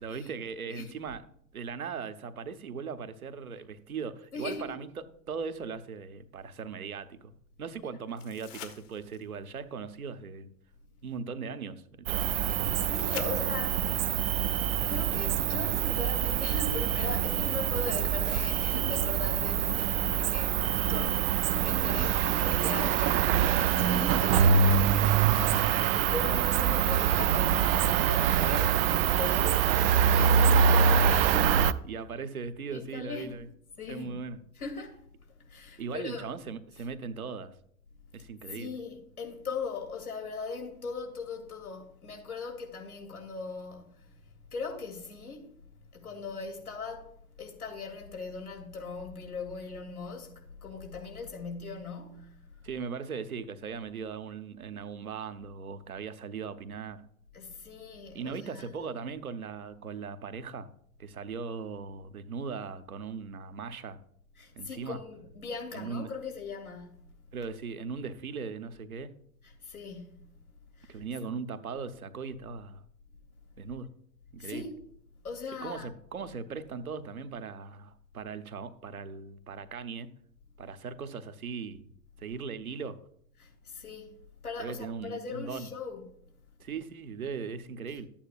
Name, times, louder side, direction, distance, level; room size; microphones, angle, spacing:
voice 1, 0.0-1.2 1.5-4.9 5.3-7.3 7.6-10.5 11.0-12.4 20.6-21.1 21.6-22.1 31.9-33.5 33.9-34.4 35.8-37.5 38.1-38.7 52.6-57.0 58.1-60.7 61.0-64.0 64.5-65.0 65.7-66.1 67.3-69.1 70.9-72.8 73.6-73.9 74.3-74.6 75.6-80.1 80.6-81.9 82.2-83.0 84.6-85.7 86.6-88.1, right 5 dB, 80° right, 0.9 m, -39 dB
voice 2, 4.3-4.7 12.6-14.1 14.7-21.1 21.6-31.6 32.7-33.4 33.8-34.2 34.5-35.0 35.5-36.3 38.5-44.2 44.5-45.5 45.9-47.1 47.4-52.4 57.3-58.7 64.4-67.1 69.4-70.3 70.8-71.0 74.4-74.8 75.2-75.9 83.4-84.1 84.4-86.0, left 4 dB, 85° left, 2.5 m, -40 dB
sound 1, 8.2-9.4 12.9-13.9 15.8-15.9 18.2-19.2 22.2-22.3, left 9 dB, 60° left, 1.5 m, -46 dB
Cricket, 12.1-31.7, right 8 dB, 45° right, 0.5 m, -25 dB
13.0 x 8.8 x 2.4 m
figure-of-eight pair, 100°, 43 cm